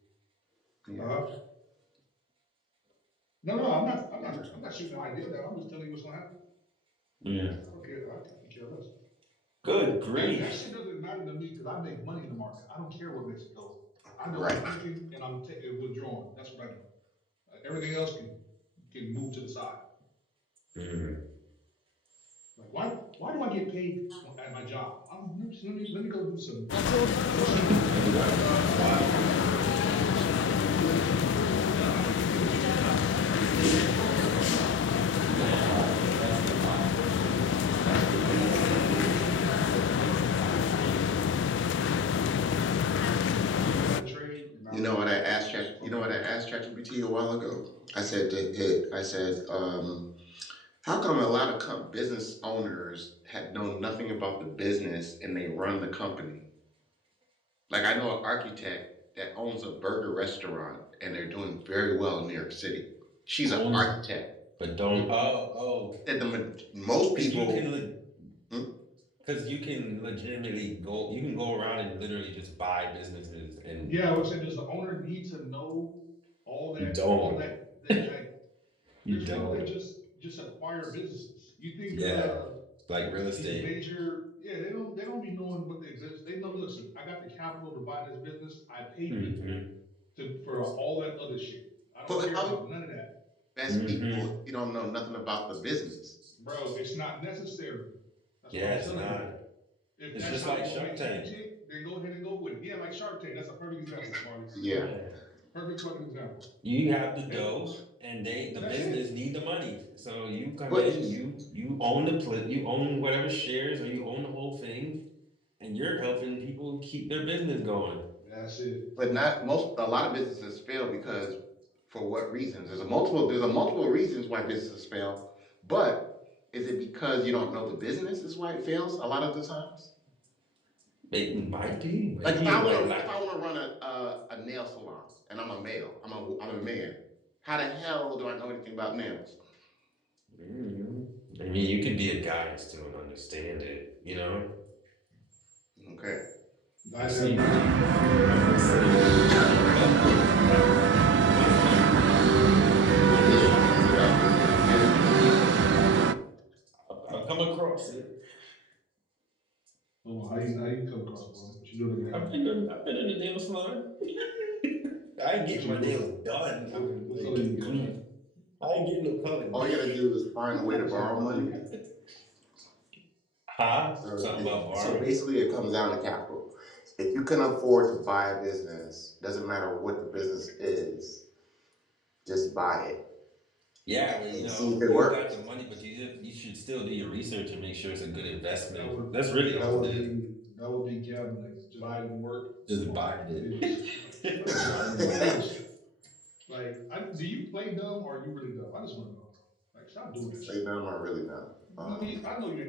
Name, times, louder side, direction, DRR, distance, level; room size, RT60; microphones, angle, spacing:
voice 1, 3.4-6.2 7.7-8.8 10.1-13.7 14.2-16.8 17.5-18.3 18.8-19.8 22.6-23.9 24.2-26.7 27.3-27.6 28.5-32.7 33.9-34.7 35.2-35.5 37.7-40.9 43.6-45.1 45.8-46.2 64.9-65.3 73.9-75.9 76.5-77.5 77.8-78.2 79.1-82.5 83.3-89.5 90.2-91.6 91.9-93.0 96.4-97.9 98.4-99.2 100.0-104.4 105.5-106.4 107.3-107.4 108.6-109.0 118.2-118.8 119.1-119.2 146.8-147.7 149.3-149.6 149.8-150.1 150.5-150.8 160.0-162.1 165.6-166.1 166.7-167.9 170.7-171.6 188.1-188.2 188.7-189.1 189.6-192.4 192.8-193.0 193.4-193.7 194.4-194.7 195.0-195.5 196.5-199.2 199.7-200.6 201.7-202.6, left 1 dB, 50° left, -2 dB, 2.4 m, -37 dB
voice 2, 9.6-10.6 20.7-21.2 27.7-30.0 33.6-33.7 35.3-37.6 38.5-38.8 63.5-63.8 64.6-65.9 67.3-67.8 68.2-68.3 69.2-73.9 76.8-77.4 77.9-78.1 79.0-79.6 81.9-82.4 82.9-83.6 89.1-89.6 93.7-94.2 96.2-96.3 98.5-99.3 100.1-101.2 104.7-105.1 106.6-107.7 108.0-115.0 115.6-118.0 131.1-133.0 140.4-141.0 141.3-144.4 147.0-147.6 148.2-150.3 151.3-152.4 152.8-154.2 154.5-155.7 156.9-158.5 162.1-163.8 164.1-167.9 168.6-169.9 170.5-170.8 172.1-172.2 172.6-172.7 173.5-175.1 183.9-190.0 192.7-195.1 196.5-196.6, equal, 30° right, 1 dB, 1.3 m, -32 dB
voice 3, 14.0-14.8 24.1-24.2 25.8-25.9 26.7-26.8 30.1-30.2 44.7-47.7 47.9-56.4 57.7-58.8 59.1-62.8 63.3-64.2 66.1-67.6 68.5-68.6 92.1-92.5 93.6-96.1 103.9-104.2 104.5-105.4 107.7-107.8 110.7-111.2 119.0-121.4 121.9-125.9 126.5-129.9 132.2-135.0 135.3-136.9 137.4-139.2 145.8-146.2 149.2-150.4 151.5-151.7 153.0-155.0 155.2-155.7 169.5-171.5 174.0-181.2 182.3-182.9 184.1-185.1 194.5-195.3 200.5-201.5 201.8-202.1, equal, ahead, -3 dB, 1.8 m, -31 dB
Central Station - - Output - Stereo Out, 26.7-44.0, left 7 dB, 75° left, 0.3 m, -27 dB
sound 1, 147.4-156.1, right 5 dB, 65° right, 0.4 m, -22 dB
11.0 x 5.1 x 3.0 m, 0.76 s
head